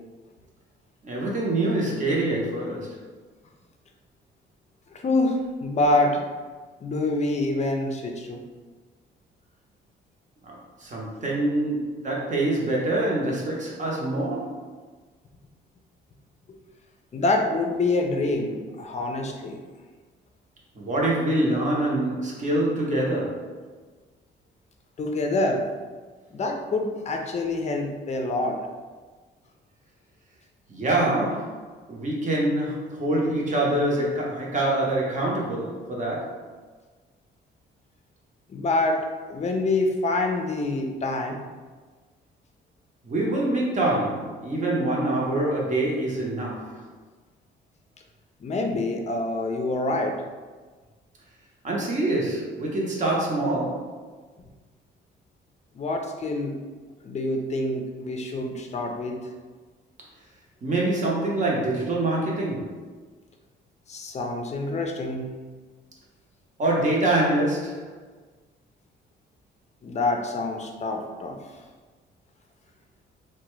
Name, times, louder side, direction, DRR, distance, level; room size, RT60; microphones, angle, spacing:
voice 1, 1.0-3.0 10.4-14.7 20.7-23.6 30.7-36.4 43.0-46.9 51.6-54.0 60.6-62.9 66.6-67.9, right 1 dB, 40° right, -3 dB, 0.8 m, -25 dB
voice 2, 4.9-6.3 6.8-8.4 16.5-16.6 17.1-19.6 25.0-25.6 26.3-28.6 38.5-41.4 48.4-50.2 55.7-56.6 57.0-59.3 63.9-65.3 69.8-71.4, left 2 dB, 35° left, 3 dB, 0.5 m, -26 dB
2.8 x 2.2 x 3.1 m, 1.4 s
cardioid pair, 90°, 20 cm